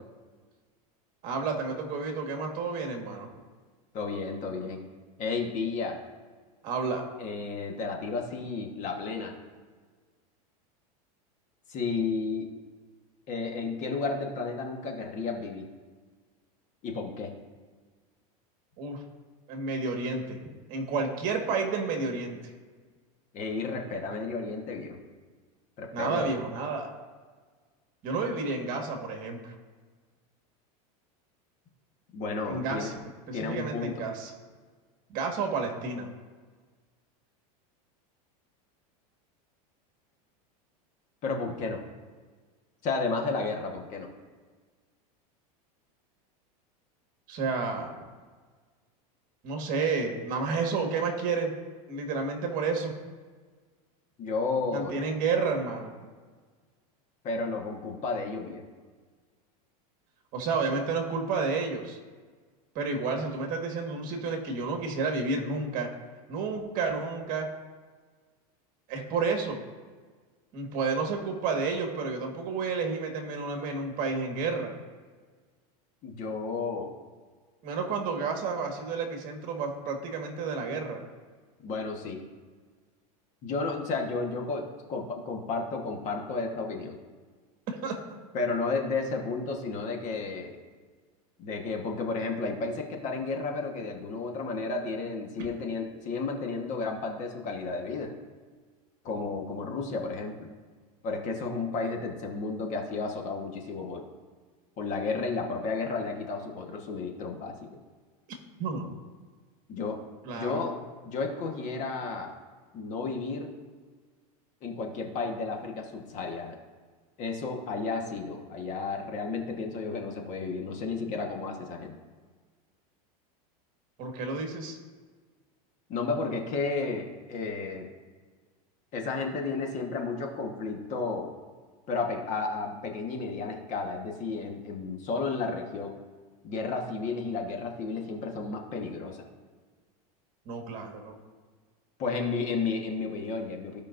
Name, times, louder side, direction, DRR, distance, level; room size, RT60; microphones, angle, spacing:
voice 1, 1.2-3.3 6.6-7.1 18.8-19.0 19.5-20.4 20.7-22.4 25.9-26.9 28.0-29.5 32.5-32.9 33.3-34.3 35.1-36.1 47.3-47.9 49.4-51.5 51.9-52.9 54.7-55.9 60.3-62.0 62.7-65.9 66.3-67.5 68.9-69.6 70.5-74.7 77.6-81.0 87.7-88.0 108.6-108.9 110.2-110.7 124.0-124.8 140.4-141.2, right 4 dB, 45° right, 3 dB, 1.7 m, -31 dB
voice 2, 3.9-4.8 5.2-6.0 7.2-9.3 11.7-12.5 13.3-15.7 16.8-17.3 23.3-25.0 25.8-26.3 32.1-32.9 33.3-34.1 41.2-41.8 42.8-44.1 54.2-55.0 57.2-58.6 76.0-76.9 81.6-82.2 83.4-87.0 88.3-90.6 91.4-98.1 99.0-100.5 101.0-104.0 104.8-107.7 109.7-110.0 110.3-110.8 111.1-112.3 112.7-113.5 114.6-116.6 117.2-122.0 125.9-127.9 128.9-131.3 131.9-135.9 136.4-139.2 142.0-143.8, left 4 dB, 40° left, 2 dB, 1.3 m, -32 dB
15.5 x 5.2 x 2.6 m, 1.5 s
supercardioid pair, 135°, 20 cm